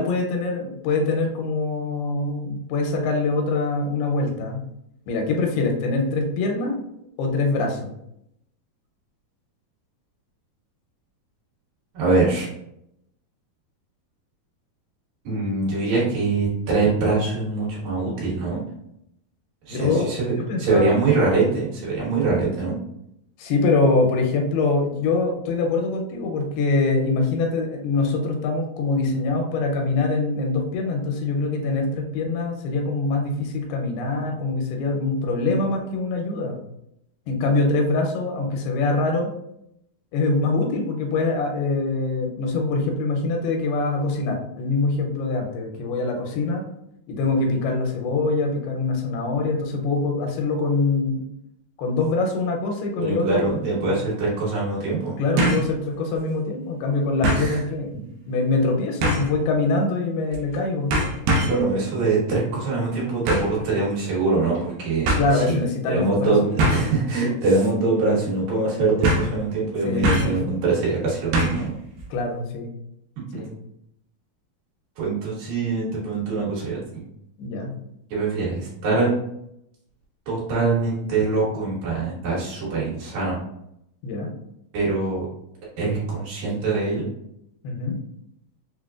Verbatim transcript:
puede tener, puede tener como, puede sacarle otra, una vuelta. Mira, ¿qué prefieres? ¿Tener tres piernas o tres brazos? A ver, mm, yo diría que tres brazos es mucho más útil, ¿no? Sí, sí, Yo, se, ve- yo se vería pensaba, muy rarete, se vería muy rarete, ¿no? sí, pero por ejemplo, yo estoy de acuerdo contigo porque imagínate, nosotros estamos como diseñados para caminar en, en dos piernas, entonces yo creo que tener tres piernas sería como más difícil caminar, como que sería un problema más que una ayuda. En cambio, tres brazos, aunque se vea raro, es más útil porque puedes, ah, eh, no sé, por ejemplo, imagínate que vas a cocinar, el mismo ejemplo de antes, que voy a la cocina y tengo que picar la cebolla, picar una zanahoria, entonces puedo hacerlo con, con dos brazos una cosa y con el Oye, claro, otro, ya puede hacer tres cosas al mismo tiempo. claro, puedo hacer tres cosas al mismo tiempo. En cambio, con las piernas que me, me tropiezo, voy caminando y me, me caigo. Bueno, eso de tres cosas al mismo tiempo tampoco estaría muy seguro, ¿no? Porque Claro, si necesitaría dos tenemos dos, brazos. tenemos dos brazos y no podemos hacer dos cosas al mismo tiempo, yo creo Sí, que encontrar sería casi lo mismo. claro, sí, sí, Pues entonces te pregunto una cosa yo a ti. ya. ¿Qué prefieres? ¿Estar totalmente loco, en plan, estás súper insano, Ya. pero eres consciente de ello? Ujú.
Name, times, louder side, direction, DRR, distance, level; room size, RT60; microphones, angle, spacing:
voice 1, 0.0-4.6 5.1-6.8 7.2-7.9 19.7-20.1 20.4-20.9 23.4-36.6 37.3-39.3 40.1-46.6 47.1-51.2 51.8-53.5 53.9-54.0 55.2-58.0 58.3-60.9 65.2-66.3 66.9-67.4 69.8-70.4 72.1-72.7 73.3-73.5 77.4-77.7 84.0-84.3 87.6-88.0, left 3 dB, 85° left, 1 dB, 2.7 m, -24 dB
voice 2, 11.9-12.5 15.2-18.6 19.7-20.3 20.6-22.8 53.0-55.1 57.4-57.6 61.5-65.1 65.3-65.6 65.9-71.7 73.3-73.4 75.0-76.8 78.1-79.1 80.3-83.4 84.7-85.3 85.8-87.1, right 3 dB, 70° right, -7 dB, 3.0 m, -23 dB
sound 1, 53.5-53.6 55.4-55.7 56.1-56.2 57.2-57.5 59.0-59.4 60.3-60.6 60.9-61.7 63.3-63.6 64.6-64.7 65.1-65.3 66.6-67.0 67.4-67.7 68.0-68.1 69.0-69.4 70.0-70.4 71.3-71.7 72.0-72.1, right 1 dB, 90° right, 2.5 m, -22 dB
6.4 x 2.2 x 2.4 m, 0.77 s
omnidirectional pair, 4.3 m